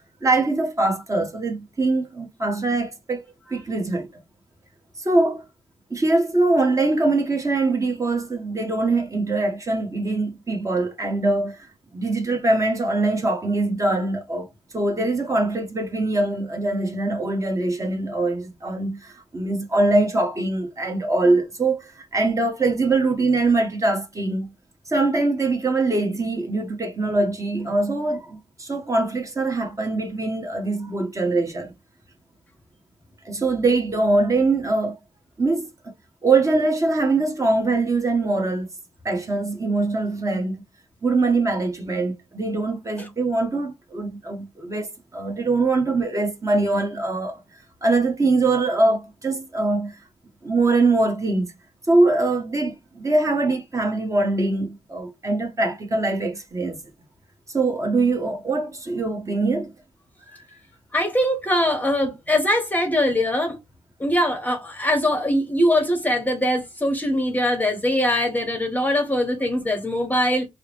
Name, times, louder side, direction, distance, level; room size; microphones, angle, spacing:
voice 1, 0.2-3.2 3.5-4.1 5.0-5.4 5.9-14.5 14.7-24.5 24.9-31.7 33.2-34.9 35.4-35.7 36.2-38.7 39.0-40.5 41.0-47.4 47.8-50.0 50.4-51.5 51.9-56.8 57.5-59.7, right 2 dB, 30° right, 1.1 m, -23 dB
voice 2, 60.9-63.6 64.0-70.5, left 1 dB, 15° left, 0.8 m, -22 dB
4.5 x 2.0 x 3.2 m
wide cardioid pair, 105°, 12 cm